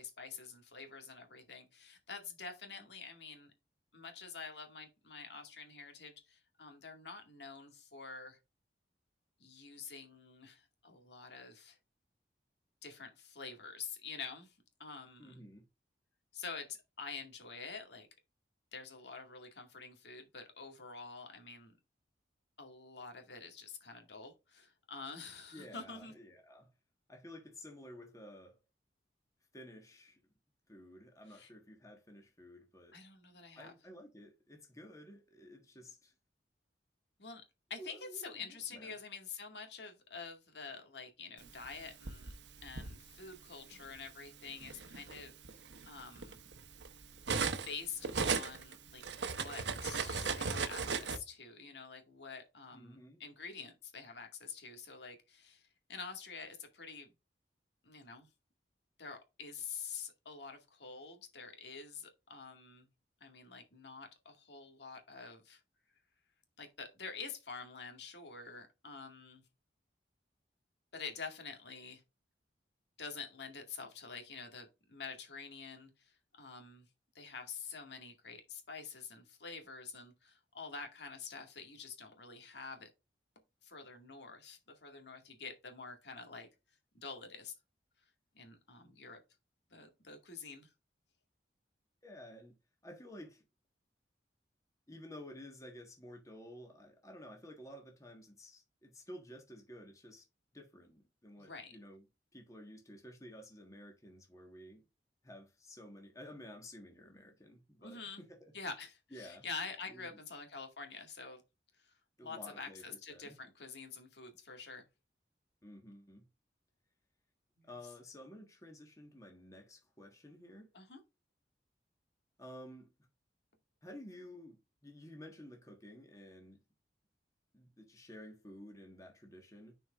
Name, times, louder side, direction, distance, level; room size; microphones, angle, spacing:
voice 1, 0.0-3.5 3.9-8.4 9.4-11.8 12.8-14.5 14.8-15.4 16.3-18.1 18.7-21.7 22.6-26.1 31.3-31.5 32.9-33.7 37.2-37.4 37.7-42.3 42.6-45.3 45.8-46.4 47.7-57.1 57.8-58.3 59.0-62.9 63.2-65.6 66.6-69.4 70.9-72.0 73.0-76.9 77.1-82.9 83.6-86.5 86.9-87.5 88.3-89.2 89.7-90.7 101.4-101.7 107.8-108.2 108.5-111.4 111.8-111.9 112.2-114.9 117.6-117.7 120.7-121.0, left 5 dB, 70° left, 2.0 m, -47 dB
voice 2, 15.2-15.6 25.5-26.7 27.1-28.6 29.5-30.2 30.7-33.0 33.5-36.1 37.7-38.9 52.7-53.2 92.0-92.5 92.8-93.4 94.9-100.3 100.5-102.1 102.3-104.8 105.2-108.5 109.1-109.5 109.9-110.2 112.2-113.4 115.6-116.3 117.6-120.7 122.4-122.9 123.8-124.6 124.8-126.6 127.5-129.7, left 1 dB, 20° left, 1.4 m, -53 dB
Cutlery silverware, 41.6-42.9 43.9-44.1 44.5-47.7 48.0-51.2, right 5 dB, 80° right, 0.9 m, -37 dB
11.0 x 4.6 x 2.5 m
head